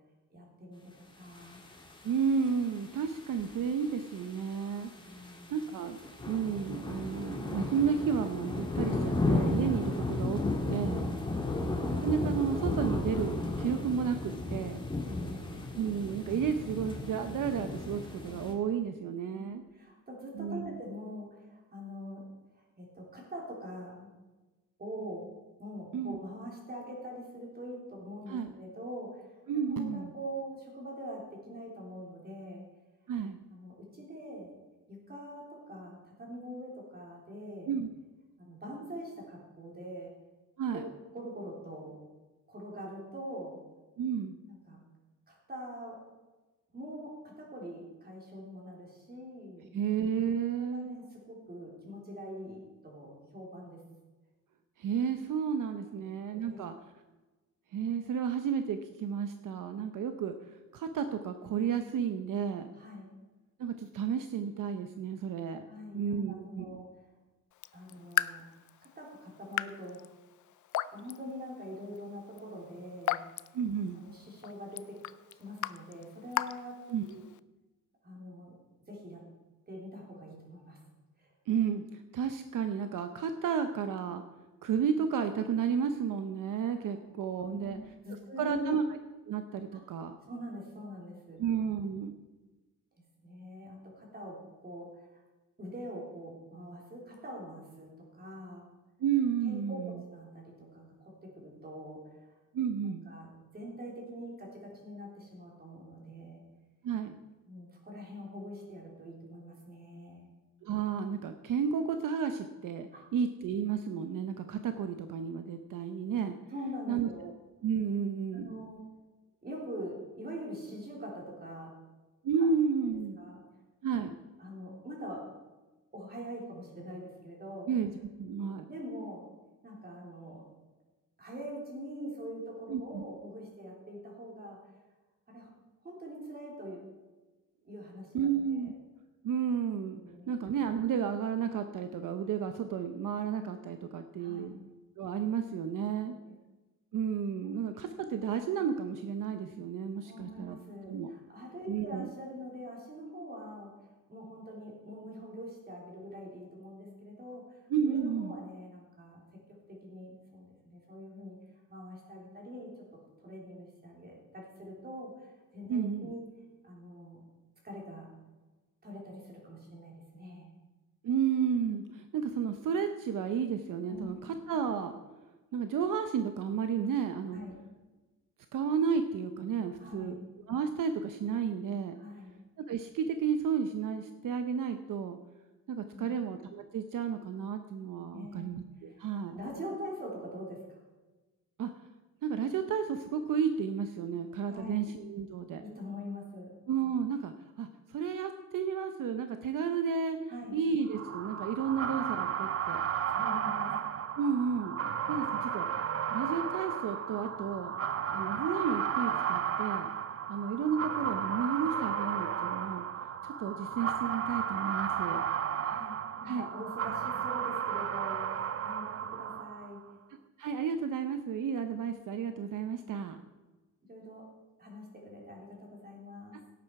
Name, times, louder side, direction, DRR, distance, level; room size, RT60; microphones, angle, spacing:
voice 1, 0.3-1.6 5.0-5.6 15.0-15.6 19.3-22.3 22.5-24.1 24.8-25.3 25.6-29.4 29.7-32.6 33.5-34.5 34.9-37.7 38.4-40.1 40.7-40.9 41.1-41.9 42.5-43.6 44.5-44.8 45.3-46.0 46.7-49.8 50.6-53.8 55.9-56.0 56.3-56.6 62.8-63.1 65.7-66.9 67.7-68.4 68.8-70.0 70.9-73.2 74.0-75.0 75.3-76.8 78.0-78.5 78.9-79.2 79.7-80.8 81.2-81.3 86.8-87.0 87.5-88.8 89.7-89.8 90.3-91.4 93.2-95.2 95.6-98.7 99.5-102.3 103.1-103.3 103.5-106.4 107.5-110.3 112.9-113.0 116.5-117.3 118.3-118.9 119.4-121.7 123.2-123.4 124.4-125.3 125.9-127.7 128.7-129.3 129.6-130.4 131.2-134.6 135.3-135.5 135.8-136.8 137.6-138.7 140.0-140.3 144.2-144.6 146.2-146.3 150.0-159.2 159.5-161.4 161.7-162.7 163.2-166.2 166.6-167.2 167.6-168.1 168.8-170.5 173.9-174.1 177.3-177.6 179.8-180.2 182.0-182.4 185.9-186.1 188.1-188.5 188.9-189.0 189.3-190.8 194.5-194.8 195.6-196.5 200.3-200.6 203.1-203.8 215.6-219.8 223.9-224.3 224.6-226.4, equal, 30° right, -2 dB, 3.7 m, -44 dB
sound 1, 1.4-18.5, left 2 dB, 15° left, 1.8 m, -35 dB
voice 2, 2.0-6.0 6.3-10.4 10.7-11.1 12.0-14.8 15.7-19.6 20.3-20.8 25.9-26.2 28.3-28.5 29.5-30.1 33.1-33.4 37.7-37.9 40.6-40.8 44.0-44.4 49.7-51.0 54.8-56.7 57.7-62.7 63.6-65.7 65.9-66.8 73.5-74.0 76.9-77.3 81.5-84.2 84.6-87.8 88.4-88.8 89.3-90.2 91.4-92.2 99.0-100.0 102.5-103.1 106.8-107.2 110.6-116.4 116.9-117.3 117.6-118.5 122.2-123.2 123.8-124.1 127.7-127.9 128.2-128.6 132.7-133.0 138.1-138.7 139.2-140.0 140.3-144.6 145.0-146.1 146.9-150.6 150.9-151.1 151.7-152.1 157.7-158.3 165.7-166.1 171.0-175.0 175.5-177.4 178.5-180.2 180.5-182.0 182.6-185.2 185.7-189.4 191.6-191.7 192.2-195.6 196.7-197.3 197.6-200.2 200.5-202.9 204.2-204.8 205.1-205.7 206.1-207.7 208.1-209.9 210.3-212.8 213.2-215.2 216.2-216.5 220.4-223.2, right 7 dB, 70° right, 8 dB, 0.8 m, -32 dB
Raindrop / Drip, 67.5-77.4, left 13 dB, 65° left, 0.5 m, -39 dB
sound 2, 200.9-219.8, right 9 dB, 45° right, 0.5 m, -33 dB
17.0 x 8.4 x 4.7 m, 1.2 s
wide cardioid pair, 155°, 33 cm